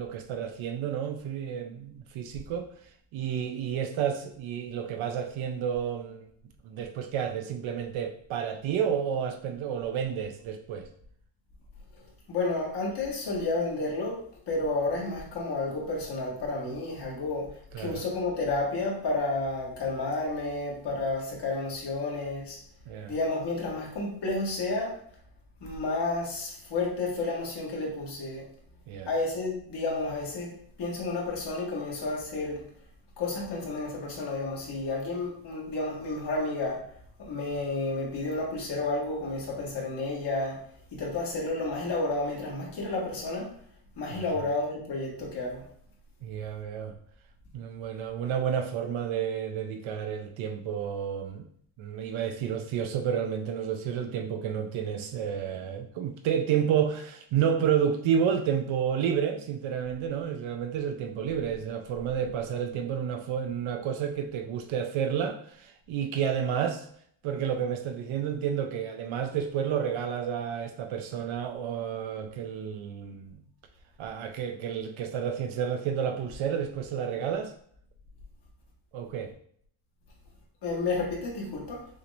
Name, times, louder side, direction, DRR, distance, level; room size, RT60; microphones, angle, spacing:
voice 1, 0.0-2.7 3.1-6.3 6.6-10.9 16.7-16.8 17.7-18.0 22.9-23.1 28.9-29.1 44.1-44.2 46.2-47.0 47.5-51.5 51.8-66.9 67.2-73.4 74.0-77.5 78.9-79.3, right 8 dB, 75° right, 5 dB, 0.6 m, -30 dB
voice 2, 12.3-14.2 14.5-17.5 17.8-22.6 23.1-24.9 25.6-28.5 29.0-32.6 33.2-36.8 37.2-40.6 40.9-43.5 44.0-45.6 80.6-81.8, left 2 dB, 55° left, -3 dB, 1.7 m, -31 dB
6.2 x 3.0 x 2.5 m, 0.63 s
cardioid pair, 165°, 47 cm